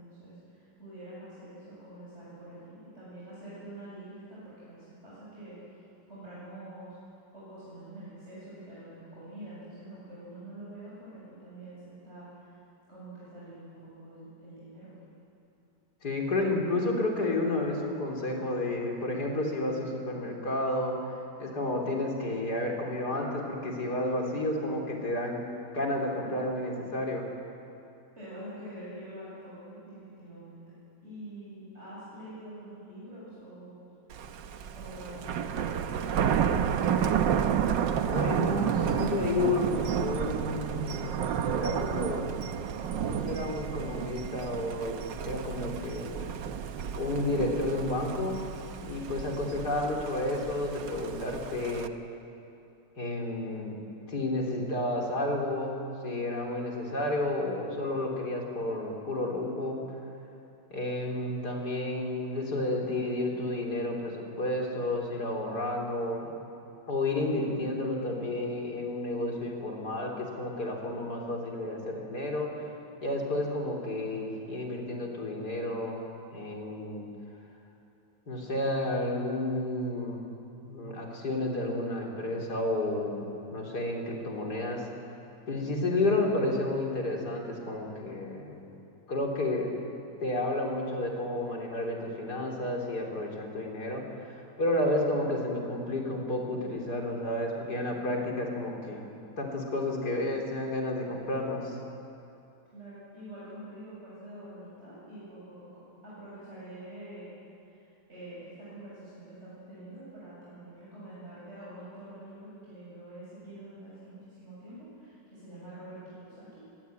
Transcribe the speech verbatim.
Entonces, pudieras hacer eso, comenzar por allí. También hacerte una lista, porque a veces pasa que compramos o cocinamos en exceso y perdemos comida. Entonces, aunque uno no lo vea, por allí también se está como que saliendo un poco el, el dinero. Sí, creo, incluso creo que hay una vez un consejo de, por ejemplo, si vas al supermercado, es como tienes que haber comido antes, porque si vas vacío es como que te dan ganas de comprar lo innecesario. Te vas a querer llevar todo definitivamente. ¿Y has leído algunos libros o, o has visto videos? Yo leí uno que otro, pero tampoco, tampoco era muy comunista o era como que un director de un banco y pues aconsejaba mucho eso, de preguntarte em, si necesitabas algo, si era muy necesario o solo lo querías por puro lujo. Em, también eso de dividir tu dinero en presupuestos, ir ahorrando o ir invirtiéndolo también en un negocio informal, que es como que la forma más fácil de hacer dinero. Ya después como que ir invirtiendo tu dinero en, no sé, algún mm, acciones de alguna empresa o no sé, en criptomonedas. Pues sí, ese libro me pareció muy interesante, es como que creo que te habla mucho de cómo manejar bien tus finanzas y aprovechar tu dinero, pero a la vez como que se me complica un poco utilizarlo, ¿sabes? Porque ya en la práctica es como que tantas cosas que ves, te dan ganas de comprarlas. Claro, igual como te digo, fuerza de voluntad y poco a poco. Aprovecharé eh, esta conversación que estamos teniendo para también recomendarte a uno de los libros que yo he seguido desde hace muchísimo tiempo, que se llama Robert Kiyosaki.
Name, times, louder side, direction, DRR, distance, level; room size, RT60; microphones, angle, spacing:
voice 1, 0.0-6.9 7.3-12.6 12.9-15.0 28.1-30.8 31.0-33.8 34.7-37.4 102.7-107.4 107.6-116.6, right 1 dB, 35° right, -9 dB, 8.2 m, -46 dB
voice 2, 16.0-21.0 21.4-25.4 25.7-27.3 37.9-42.3 42.9-46.1 46.9-48.4 48.8-51.9 53.0-53.8 54.1-59.8 60.7-66.3 66.9-72.7 73.0-76.0 76.3-77.1 78.3-80.2 80.6-84.9 85.5-88.6 89.1-89.7 90.2-99.1 99.4-101.8, left 1 dB, 65° left, 0 dB, 4.5 m, -31 dB
Thunder, 34.1-51.9, right 8 dB, 85° right, 1.7 m, -31 dB
24.5 x 21.5 x 9.6 m, 2.7 s
omnidirectional pair, 1.9 m